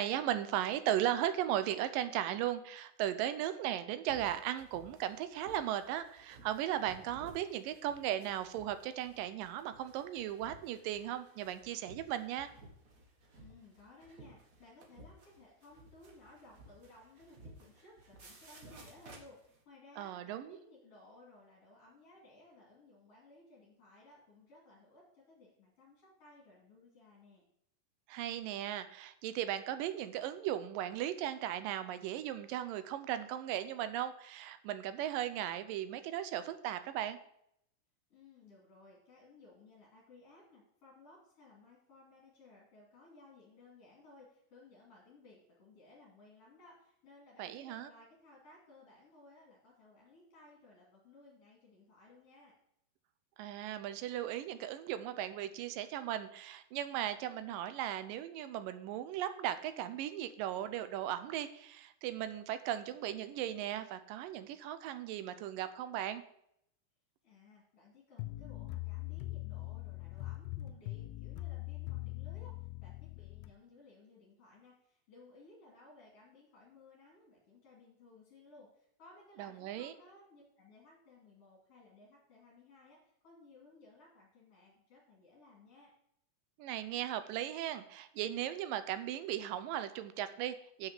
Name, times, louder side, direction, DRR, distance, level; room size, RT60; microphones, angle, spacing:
voice 1, 0.0-12.5 20.0-20.6 28.1-37.2 47.4-47.9 53.4-66.2 79.4-79.9 86.6-90.9, right 11 dB, 80° right, 11 dB, 2.2 m, -37 dB
sound 1, 4.1-19.6, right 2 dB, 55° right, 0.9 m, -57 dB
voice 2, 13.4-27.4 38.1-52.5 67.2-72.5 72.8-85.9, left 2 dB, 45° left, -4 dB, 3.1 m, -59 dB
sound 2, 68.2-73.5, left 19 dB, 85° left, 2.4 m, -42 dB
7.3 x 6.4 x 7.5 m, 0.74 s
omnidirectional pair, 4.2 m